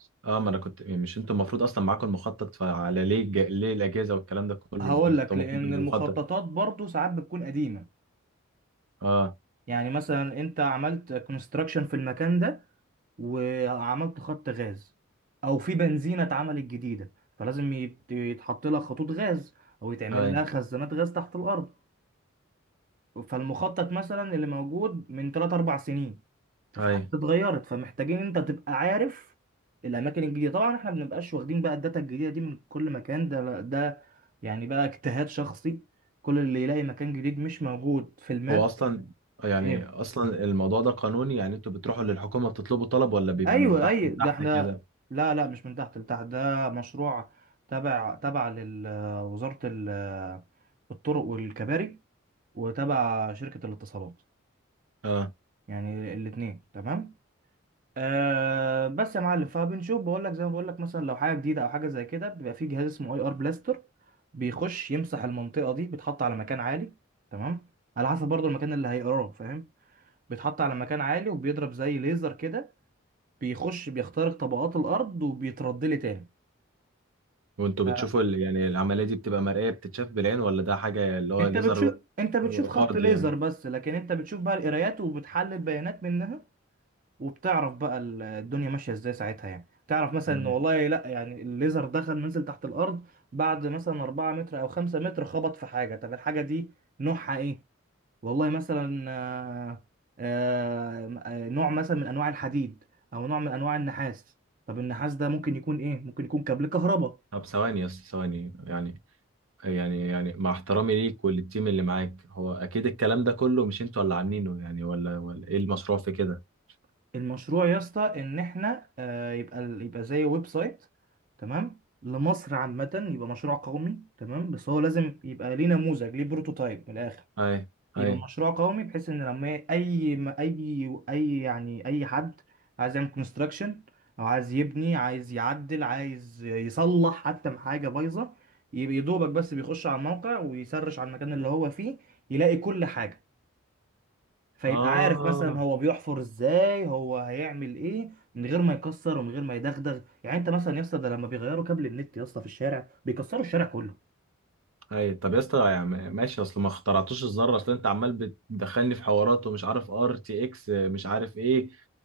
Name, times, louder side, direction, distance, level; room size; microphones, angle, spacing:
voice 1, 0.2-6.1 9.0-9.3 20.1-20.4 26.7-27.1 38.5-39.0 39.4-43.9 44.2-44.8 55.0-55.3 77.6-81.9 82.4-83.3 90.3-90.5 107.3-108.9 109.6-116.4 127.4-127.6 127.9-128.2 144.7-145.6 154.9-161.7, right 4 dB, 80° right, 0.8 m, -27 dB
voice 2, 4.8-7.8 9.7-12.6 13.2-14.8 15.4-17.1 17.4-19.5 19.8-21.7 23.2-26.2 26.7-29.3 29.8-34.1 34.4-35.8 36.2-38.6 39.6-39.9 43.4-44.7 45.1-47.3 47.7-50.4 51.0-52.0 52.6-54.1 55.7-57.1 58.0-63.8 64.3-66.9 67.3-67.6 68.0-69.7 70.3-72.7 73.4-76.2 77.9-78.1 81.4-86.4 87.2-89.6 89.9-93.1 93.3-96.7 97.0-97.6 98.2-99.8 100.2-102.8 103.1-104.2 104.7-107.2 117.1-120.8 121.4-121.7 122.0-127.2 128.0-132.3 132.8-133.8 134.2-138.3 138.7-142.0 142.3-143.2 144.6-153.9, right 4 dB, 40° right, 0.4 m, -29 dB
3.4 x 3.4 x 2.4 m
head